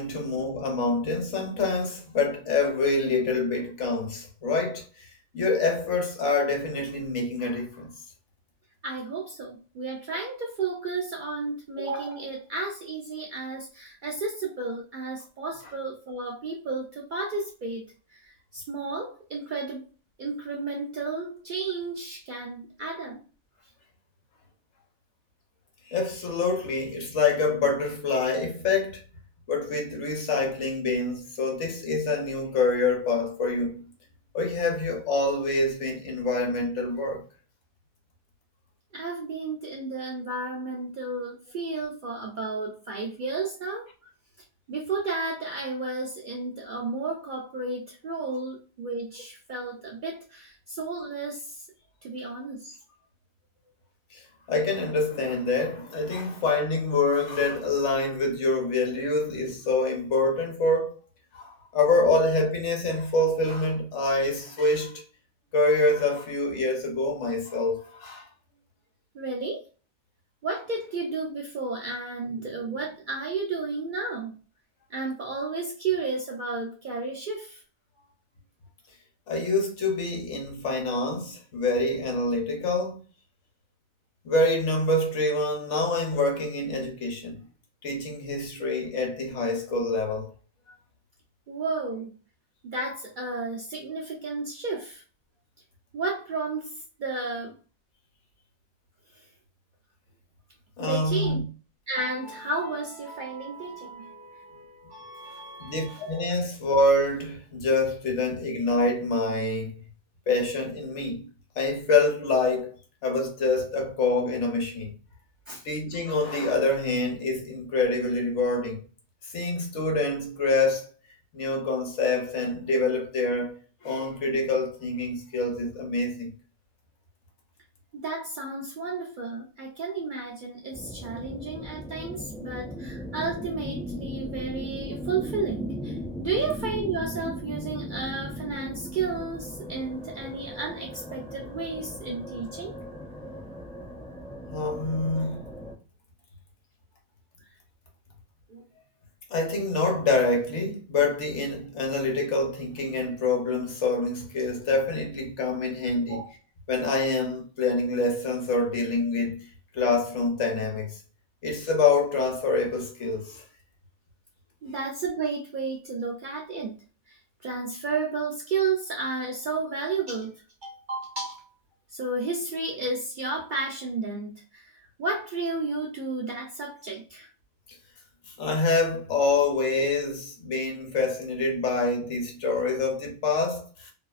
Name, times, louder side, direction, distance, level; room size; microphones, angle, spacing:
voice 1, 0.0-7.9 25.9-29.0 29.5-33.9 34.3-37.2 54.1-61.0 61.3-65.0 65.5-68.3 79.3-83.0 84.2-87.4 87.8-90.3 100.8-101.4 105.6-109.8 110.3-111.3 111.6-112.7 113.0-114.9 115.6-118.8 119.2-120.9 121.3-123.6 123.8-126.3 144.5-145.4 149.3-156.2 156.7-159.4 159.7-161.0 161.4-163.4 178.4-183.9, left 3 dB, 65° left, 1.1 m, -26 dB
voice 2, 8.8-19.8 20.2-23.2 38.9-44.1 44.7-51.7 52.0-52.8 69.1-69.6 70.4-74.4 74.9-77.6 91.5-92.1 92.6-95.0 95.9-97.5 100.8-101.4 101.9-106.2 115.5-115.6 127.9-142.8 148.5-148.6 156.1-156.3 164.6-166.7 167.1-171.4 171.9-177.3, right 3 dB, 75° right, 0.4 m, -32 dB
sound 1, 130.7-145.7, equal, 10° left, 0.4 m, -38 dB
2.7 x 2.3 x 2.3 m
omnidirectional pair, 1.4 m